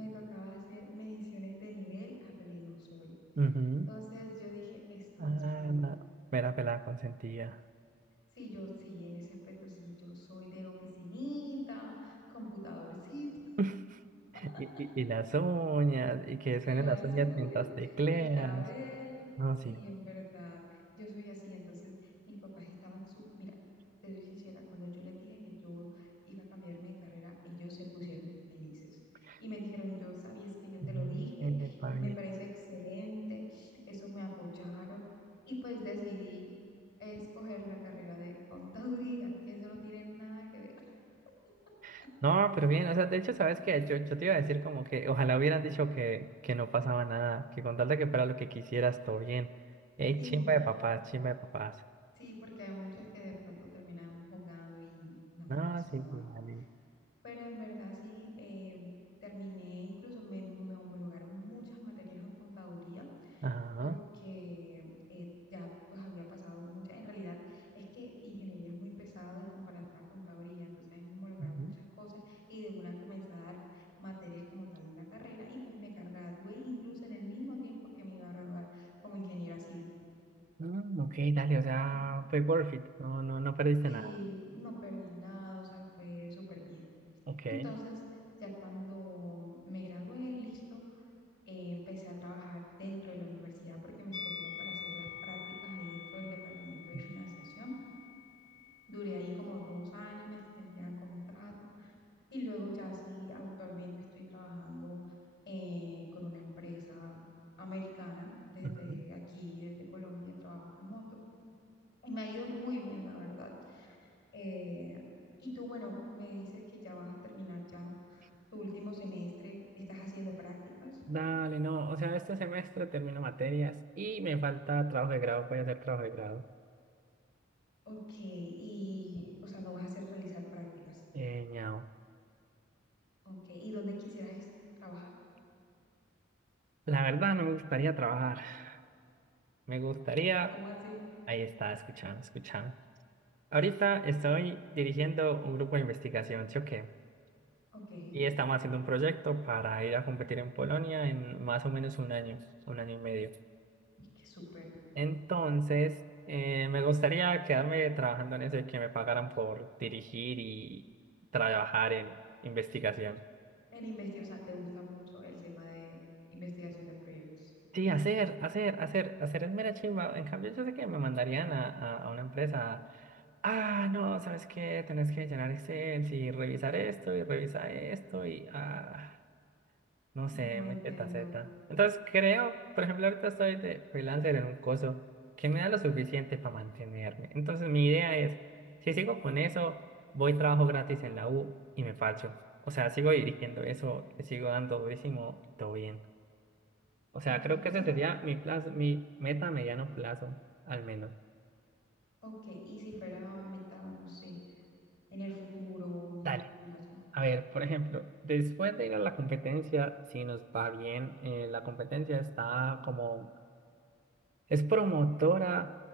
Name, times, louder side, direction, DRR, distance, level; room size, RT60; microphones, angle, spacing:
voice 1, 0.0-3.1 3.9-5.9 8.4-13.5 14.5-14.8 16.6-17.7 18.1-19.3 19.6-23.5 24.0-29.0 29.4-35.0 35.5-36.5 37.0-40.7 42.0-42.1 50.2-50.6 52.2-56.2 56.5-56.6 57.2-58.9 59.2-63.5 63.8-79.9 81.9-82.0 83.9-86.8 87.5-88.0 88.4-91.1 91.5-97.7 98.9-101.5 101.8-101.9 102.3-105.0 105.5-107.3 107.6-111.0 112.0-115.0 115.4-120.9 127.9-131.0 133.3-134.5 134.8-135.1 140.5-141.0 147.7-148.2 154.0-154.8 163.7-166.0 166.3-167.5 180.3-181.4 197.2-197.6 202.2-204.4 205.1-207.0, left 1 dB, 55° left, 1 dB, 5.2 m, -44 dB
voice 2, 3.4-3.9 5.2-6.0 6.3-7.6 13.6-14.0 14.4-18.7 19.4-19.8 29.3-29.4 30.9-32.1 41.8-49.5 50.0-51.8 55.5-56.7 63.4-64.0 71.4-71.8 80.6-84.2 87.3-87.7 96.9-97.0 108.6-109.0 121.1-126.4 131.1-131.8 136.9-138.8 139.7-140.5 141.3-142.7 143.5-146.9 148.1-152.4 152.7-153.3 155.0-156.0 156.3-160.8 161.3-163.2 167.7-179.2 180.2-185.0 185.4-188.4 188.8-189.8 190.1-192.3 192.7-196.0 197.1-200.4 200.7-201.1 206.2-206.5 207.1-213.3 214.5-215.7, right 4 dB, 40° right, 14 dB, 0.4 m, -32 dB
Musical instrument, 94.1-99.4 99.6-99.8, left 8 dB, 85° left, 1.0 m, -46 dB
19.0 x 17.0 x 8.4 m, 2.3 s
head